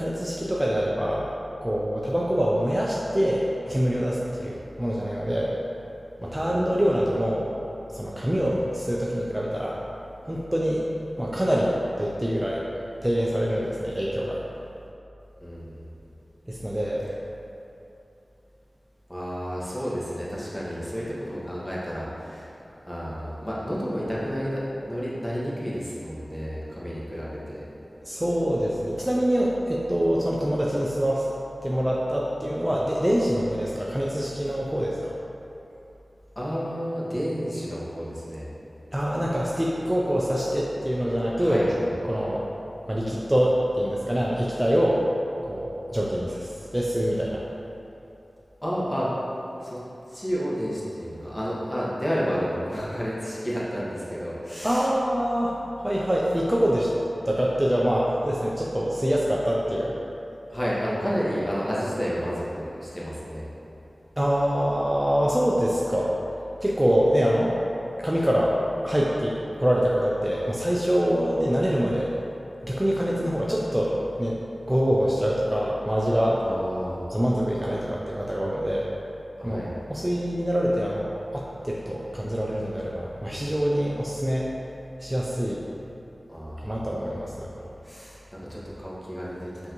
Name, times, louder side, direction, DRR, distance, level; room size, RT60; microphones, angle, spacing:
voice 1, 0.0-1.3 1.6-5.5 6.2-7.5 7.9-9.8 10.3-10.8 11.2-12.7 13.0-14.4 16.5-17.1 28.0-31.3 31.6-35.1 38.9-41.6 42.1-42.5 42.9-45.0 45.4-47.4 54.6-56.9 57.3-60.0 64.2-66.2 66.6-67.6 68.0-72.1 72.6-76.4 77.1-78.9 79.4-79.6 79.9-84.5 85.0-85.7 86.6-87.5, equal, 15° right, -4 dB, 0.4 m, -25 dB
voice 2, 6.2-6.5 8.2-8.4 15.4-15.9 19.1-22.5 22.9-27.6 36.3-38.5 41.4-41.9 48.6-49.1 49.6-49.8 50.1-54.9 60.5-63.5 76.4-77.0 79.4-79.7 86.3-86.9 87.5-89.5, equal, 15° left, -7 dB, 1.1 m, -31 dB
5.5 x 2.6 x 2.9 m, 2.9 s
cardioid pair, 45°, 0 cm